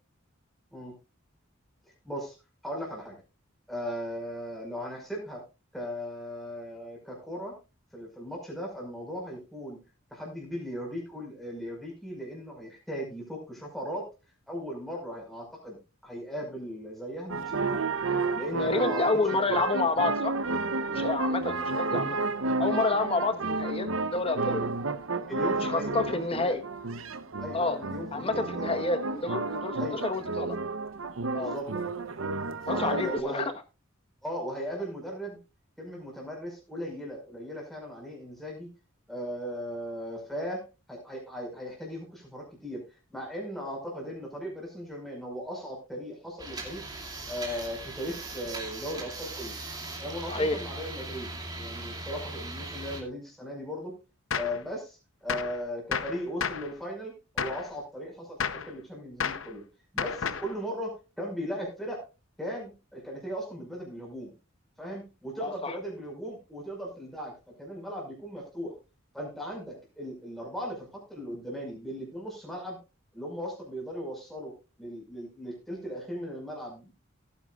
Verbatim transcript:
مم. بص هقول لك على حاجه. آه لو هنحسبها ك ككره في في الماتش ده، فالموضوع هيكون تحدي كبير ليوريكو ليوريكي، لانه هيحتاج يفك شفرات. اول مره هي- اعتقد هيقابل زيها من سنين، لان انا تقريبا ما دي اول اعتقدش. مره يلعبوا مع بعض، صح؟ مش عامه، مش قصدي عامه، اول مره يلعبوا مع بعض في نهائيات دوري ابطال اوروبا، مليون في مش خاصه في المية. النهائي. ايوه اه مليون في عامه في المية. النهائيات دور دور ايوه ستاشر وانت طالع. اه بالظبط. ماتش عجيب وهي بصراحه. اه وهيقابل مدرب كلمة متمرس قليلة قليلة فعلا عليه انزاجي. آه فهيحتاج يفك شفرات كتير، مع ان اعتقد ان طريق باريس سان جيرمان هو اصعب طريق حصل للفريق آه في تاريخ آه، دوري الابطال كله، رغم انه صحيح. حصل مع ريال مدريد. يعني بصراحة في الموسم ريال مدريد السنة دي برضه آه بس آه كفريق وصل للفاينل، هو اصعب طريق حصل في تاريخ الشامبيونز ليج كله. بس كل مرة كان بيلاعب فرق كان كانت هي اصلا بتبادر بالهجوم، فاهم؟ اه وتقدر صح. تبادر بالهجوم وتقدر تلدعك، فكان الملعب بيكون مفتوح. فانت عندك ال- الاربعه اللي في الخط اللي قداماني بالاثنين نص ملعب، اللي هم اصلا بيقدروا يوصلوا لل- لل- للثلث الاخير من الملعب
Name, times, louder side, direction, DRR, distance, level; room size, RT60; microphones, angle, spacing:
voice 1, 2.0-2.4 2.6-3.2 3.7-5.4 5.7-7.6 7.9-9.8 10.1-14.1 14.5-15.8 16.0-17.7 18.3-19.4 25.2-26.6 27.4-28.9 29.8-30.0 31.3-31.9 32.7-33.5 34.2-35.4 35.8-38.7 39.1-40.6 40.9-42.8 43.1-46.8 47.3-49.6 50.0-51.3 51.5-53.9 54.3-59.6 59.9-62.0 62.4-64.3 64.8-67.3 67.6-68.8 69.1-72.8 73.1-74.5 74.8-76.9, equal, ahead, -1 dB, 5.2 m, -37 dB
sound 1, 17.3-33.2, right 3 dB, 85° right, 0.9 m, -31 dB
voice 2, 18.6-20.3 20.9-22.2 22.6-24.7 25.6-26.6 27.5-27.8 28.1-30.6 31.3-31.5 32.6-33.5 50.3-50.6 65.4-65.7, left 3 dB, 30° left, 8 dB, 1.3 m, -29 dB
sound 2, 46.4-53.0, right 2 dB, 20° right, 2.7 m, -39 dB
Gunshot gunfire, 54.3-54.6 55.3-55.6 55.9-56.7 57.4-57.7 58.4-58.7 59.2-59.5 60.0-60.5, left 6 dB, 75° left, 0.8 m, -31 dB
17.5 x 9.7 x 2.4 m, 0.29 s
head